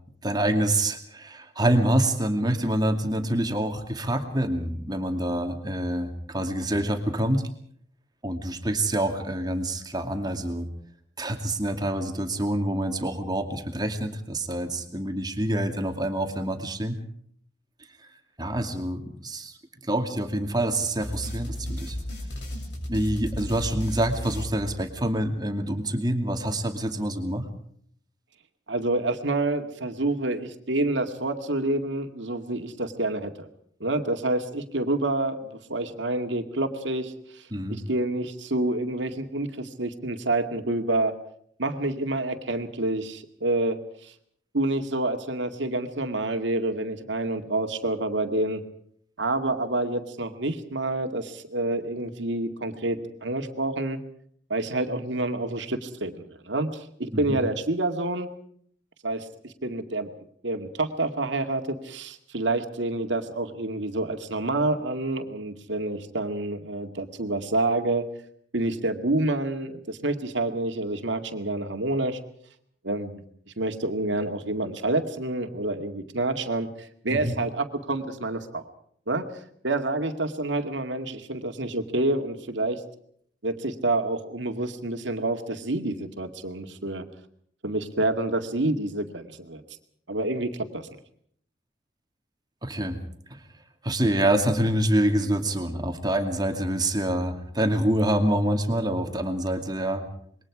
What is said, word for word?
dein eigenes Heim hast, dann möchte man nat natürlich auch gefragt werden, wenn man da, äh, quasi Gesellschaft bekommt. Und du sprichst es ja auch, äh, ganz klar an. Also, das sind ja teilweise Situationen, wo man jetzt auch überhaupt nicht mit rechnet, dass da jetzt irgendwie die Schwiegereltern auf einmal auf der Matte stehen. Ja, also, das glaube ich dir auf jeden Fall, dass es sehr frustrierend ist für dich. Wie also, du hast schon gesagt, du versuchst da respektvoll mit äh, mit umzugehen. Was hast du da bis jetzt immer so gemacht? Also, erstmal versuche ich denen das vorzuleben, so wie ich das gerne hätte, ne? Das heißt, ich gehe rüber, bevor ich reingehe, klopfe ich. Ich Mhm. gehe nicht zu irgendwelchen unchristlichen Zeiten rüber, mache mich immer erkenntlich, äh, tue nicht so, als wenn das hier ganz normal wäre, wenn ich rein und raus stolper bei denen. Habe aber jetzt noch nicht mal das, äh, irgendwie konkret angesprochen, weil ich halt auch niemandem auf 'n Schlips treten will, ne? Ich bin ja der Mhm. Schwiegersohn, das heißt, ich bin mit der deren Tochter verheiratet. Vielleicht sehen die das auch irgendwie so als normal an und wenn ich dann, äh, dazu was sage, bin ich der Buhmann. Das möchte ich halt nicht. Also, ich mag schon gerne harmonisch. Ähm, ich möchte ungern auch jemanden verletzen oder irgendwie knatschern. Wer es halt Mhm. abbekommt, ist meine Frau, ne? Der sage ich das dann halt immer: „Mensch, ich finde das nicht okay“, und vielleicht setze ich da auch unbewusst 'n bisschen drauf, dass sie die Situation für für mich klärt und dass sie diese Grenze setzt. Aber irgendwie klappt das nicht. Okay, verstehe. Ja, ist natürlich 'ne schwierige Situation. Auf der einen Seite willst du ja deine Ruhe haben auch manchmal, aber auf der anderen Seite, ja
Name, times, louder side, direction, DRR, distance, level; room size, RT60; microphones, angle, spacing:
voice 1, 0.2-7.4 8.2-10.7 11.2-17.0 18.4-19.5 19.9-22.0 22.9-27.5 37.5-37.8 57.3-57.4 77.1-77.3 92.6-93.0 93.3-93.4 93.8-100.0, right 1 dB, 20° right, 5 dB, 2.4 m, -26 dB
sound 1, 21.0-25.3, left 1 dB, 65° left, 7.5 m, -34 dB
voice 2, 28.7-33.5 33.8-37.4 37.7-41.1 41.6-44.1 44.5-48.6 49.2-54.0 54.5-58.3 59.0-60.1 60.4-68.0 68.5-72.2 72.8-73.2 73.6-78.6 79.1-79.2 79.6-82.8 83.4-87.0 87.6-89.6 90.1-90.9, right 2 dB, 75° right, 6 dB, 2.2 m, -28 dB
27.0 x 22.5 x 4.9 m, 0.64 s
head